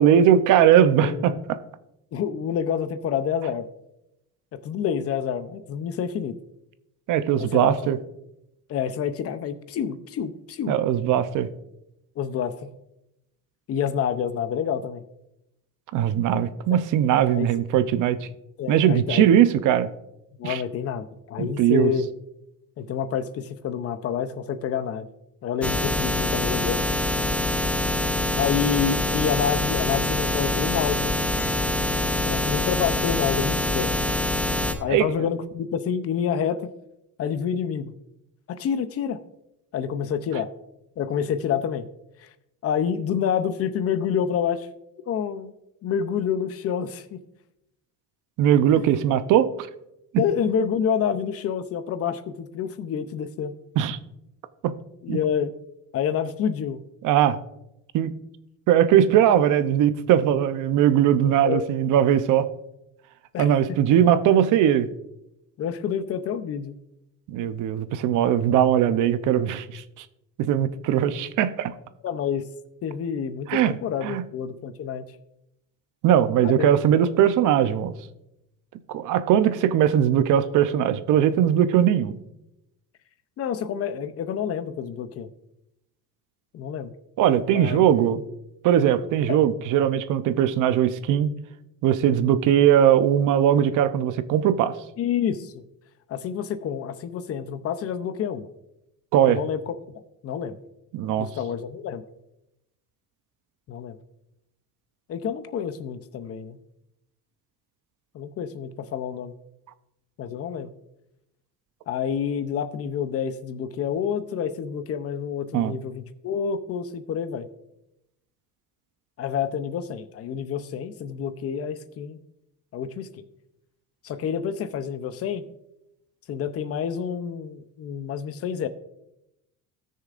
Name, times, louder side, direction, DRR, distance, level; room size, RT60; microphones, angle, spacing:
voice 1, 0.0-1.6 7.1-8.0 10.7-11.5 15.9-18.3 18.7-19.9 20.4-20.6 21.4-21.9 34.9-35.1 48.4-49.7 53.8-54.0 54.6-54.8 55.1-55.2 57.0-57.4 57.9-58.1 58.7-62.5 63.4-64.9 67.3-70.0 70.4-71.7 73.5-73.7 74.0-74.2 76.0-77.9 78.9-82.1 87.2-88.2 88.6-91.3 91.8-94.8 99.1-99.4 100.9-101.3 115.5-115.8, right 10 dB, 65° right, 12 dB, 0.7 m, -20 dB
voice 2, 1.0-1.4 2.1-3.7 4.5-6.4 7.4-7.7 8.7-10.8 12.2-12.7 13.7-15.0 17.3-17.5 18.6-19.5 20.4-22.1 22.8-25.1 25.4-26.8 28.4-31.2 32.3-33.9 34.8-36.7 37.2-37.9 38.5-39.2 39.7-40.5 41.0-41.9 42.2-42.3 42.6-44.7 45.1-45.5 45.8-47.2 50.2-53.5 55.0-55.5 55.9-56.8 61.2-61.7 63.3-63.8 65.6-66.8 72.0-72.4 72.8-75.0 76.4-76.7 83.4-85.3 86.5-86.9 87.5-87.8 89.3-89.4 95.0-95.6 96.1-98.5 99.3-99.7 100.2-100.6 101.2-102.0 103.7-104.0 105.1-106.6 108.1-109.3 110.2-110.7 111.9-117.5 119.2-122.2 122.7-123.1 124.0-125.4 126.3-128.7, left 8 dB, 45° left, 11 dB, 0.7 m, -28 dB
sound 1, 25.6-34.7, left 1 dB, 5° left, 0.7 m, -25 dB
17.5 x 6.5 x 2.5 m, 0.86 s
cardioid pair, 150°, 34 cm